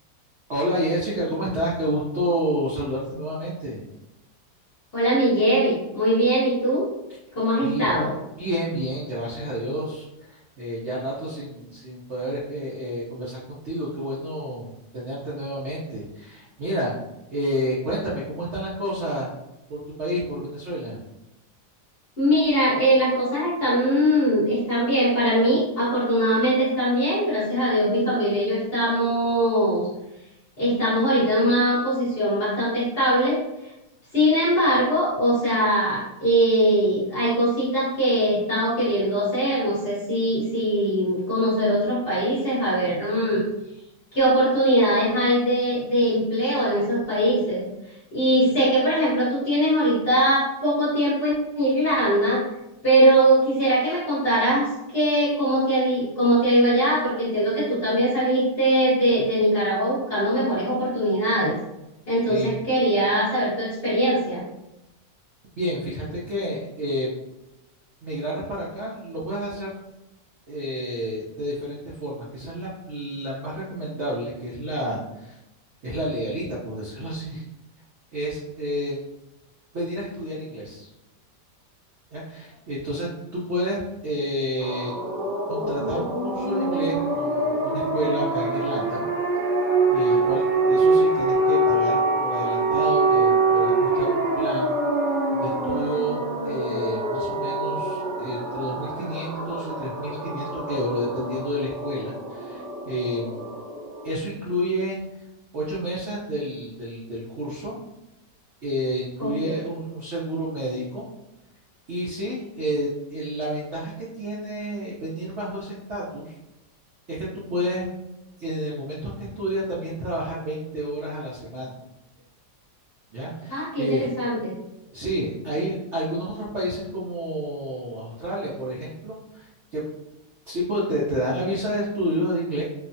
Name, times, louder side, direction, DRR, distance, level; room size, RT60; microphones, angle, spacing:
voice 1, 0.5-3.8 7.6-7.9 8.4-16.9 17.3-19.3 19.7-21.0 62.3-62.6 65.6-67.2 68.0-69.8 70.5-75.3 75.8-77.4 78.1-79.0 79.7-80.9 82.1-84.9 85.5-89.0 89.9-90.4 90.7-94.8 95.3-103.5 104.0-105.0 105.5-107.7 108.6-111.0 111.9-116.4 117.1-117.9 118.4-121.7 123.1-124.1 124.9-129.8 130.5-132.6, equal, 65° right, -7 dB, 0.7 m, -29 dB
voice 2, 4.9-6.9 7.3-8.1 22.2-29.9 30.6-33.4 34.1-43.4 44.1-47.6 48.1-52.4 52.8-54.7 54.9-61.6 62.1-64.4 109.2-109.5 123.5-124.5, right 1 dB, 45° left, -8 dB, 0.9 m, -21 dB
sound 1, 84.6-104.0, right 2 dB, 90° right, 1.3 m, -24 dB
3.1 x 2.1 x 2.5 m, 0.93 s
omnidirectional pair, 1.9 m